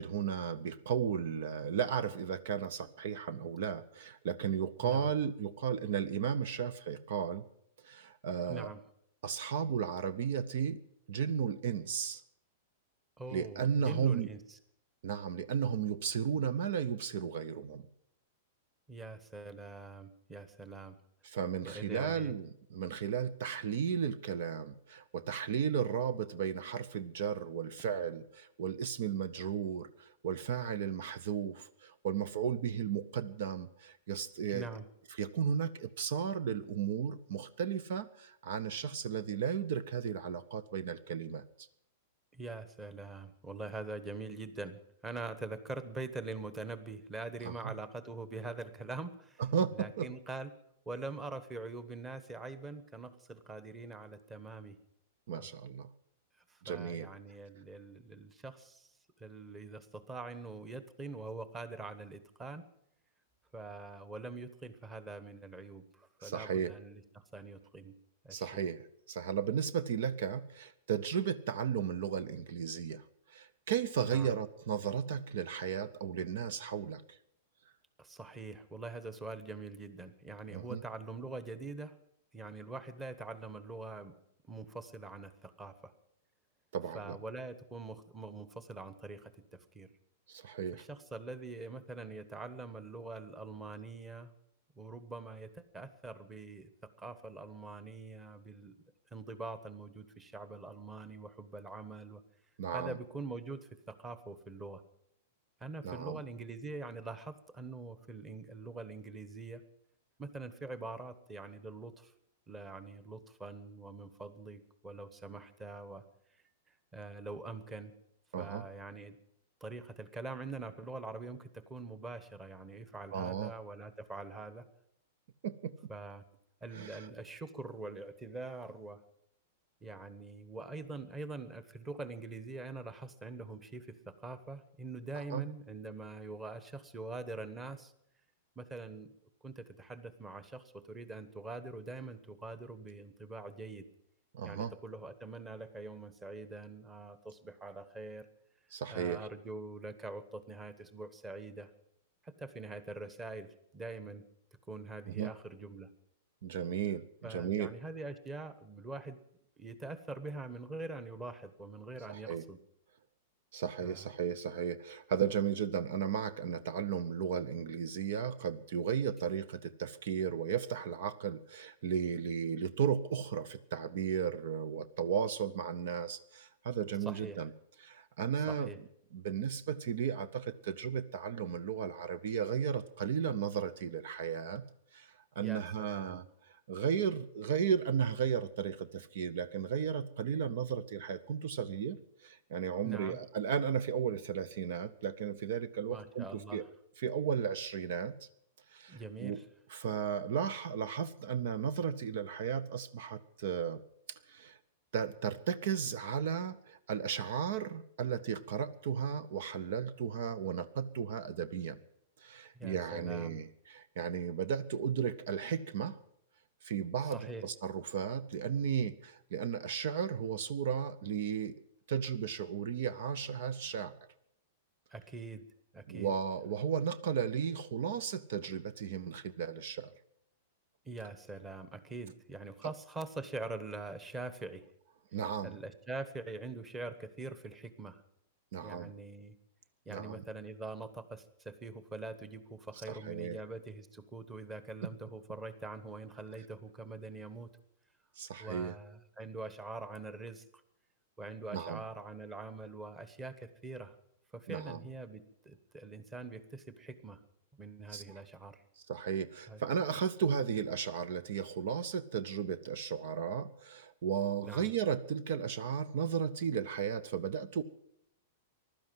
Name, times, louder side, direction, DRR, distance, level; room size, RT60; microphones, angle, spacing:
voice 1, 0.0-7.4 7.8-8.7 9.2-10.8 11.1-12.2 13.3-14.3 15.0-17.8 21.2-34.7 35.2-41.7 47.4-47.7 49.4-50.1 55.3-55.9 56.6-57.1 66.2-66.7 68.3-73.0 73.3-77.2 80.5-80.8 86.7-87.2 90.3-90.8 102.6-103.0 105.8-106.2 118.3-118.6 123.1-123.5 125.4-125.7 126.7-127.1 135.1-135.4 144.3-144.7 148.7-149.3 155.1-155.3 156.4-157.7 162.1-162.4 163.5-177.5 177.8-178.7 179.1-184.6 184.9-196.6 197.0-198.3 198.7-199.4 199.7-203.8 204.1-204.6 204.9-211.8 212.2-216.0 216.6-221.5 221.9-223.9 225.9-229.9 232.6-232.7 235.1-235.6 238.5-238.9 239.9-240.2 242.9-243.4 248.2-248.7 251.5-251.8 254.5-254.8 257.9-258.2 258.9-267.6, right 8 dB, 65° right, 16 dB, 0.7 m, -34 dB
voice 2, 8.5-8.8 13.2-14.6 18.9-21.0 21.6-22.3 34.5-34.8 42.3-49.4 49.7-50.5 50.9-54.8 55.3-55.5 56.5-58.9 59.2-62.6 63.5-67.9 68.2-68.7 74.0-74.3 78.0-82.0 82.3-84.1 84.4-85.9 86.9-89.9 90.7-94.3 94.8-96.7 97.0-98.8 99.1-102.2 102.7-104.8 105.6-109.6 110.2-112.1 112.5-116.0 116.9-117.9 118.4-119.2 119.6-124.6 125.9-126.2 126.6-129.0 129.8-137.9 138.6-139.1 139.4-143.9 144.4-148.3 148.9-151.7 152.2-153.5 153.7-154.2 154.7-155.9 157.2-159.2 159.6-162.6 163.8-164.1 177.0-177.4 178.5-178.8 185.4-186.2 192.8-193.2 195.9-196.7 198.9-199.4 212.5-213.4 217.1-217.4 224.9-225.5 225.7-226.1 230.8-234.6 235.4-238.0 238.6-239.3 239.9-247.5 248.4-250.4 251.2-254.0 254.3-257.2 257.6-258.6 259.5-259.6 264.4-264.7, right 3 dB, 15° right, 12 dB, 1.1 m, -44 dB
15.5 x 12.0 x 7.7 m, 0.73 s
hypercardioid pair, 150°, 0 cm